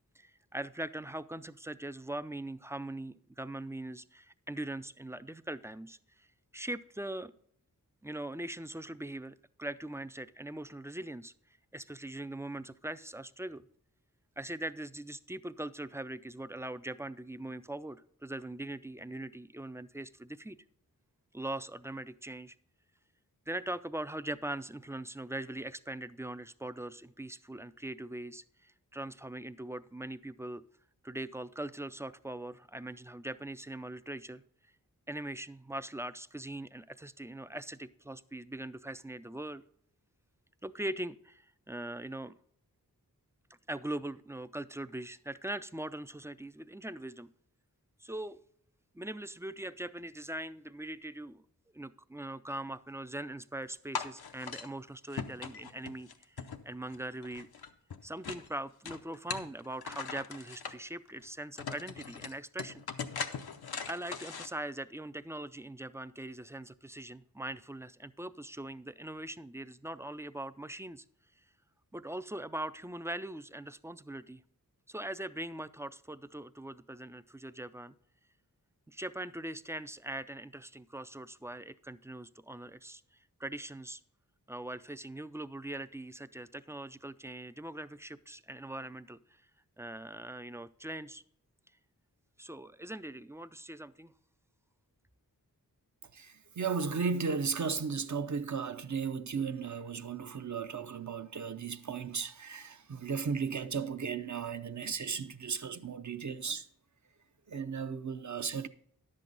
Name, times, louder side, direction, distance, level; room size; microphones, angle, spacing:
voice 1, 0.2-6.3 6.5-7.3 8.0-11.3 11.7-13.7 14.4-20.6 21.3-22.6 23.5-30.6 31.0-34.4 35.1-39.6 40.6-42.3 43.7-47.3 48.0-48.4 48.9-51.4 51.7-57.5 58.0-62.8 63.9-71.0 71.9-74.4 74.9-77.9 78.9-83.0 83.4-84.0 84.5-89.2 89.8-91.2 92.4-94.1, right 1 dB, 10° right, 0.3 m, -41 dB
sound 1, 53.9-54.7 55.1-57.0 57.2-58.5 58.8-60.7 61.2-61.3 61.6-64.5, left 6 dB, 85° left, 0.7 m, -40 dB
voice 2, 96.1-106.7 107.5-108.7, right 5 dB, 50° right, 0.7 m, -35 dB
10.5 x 7.6 x 3.9 m
wide cardioid pair, 60°, 37 cm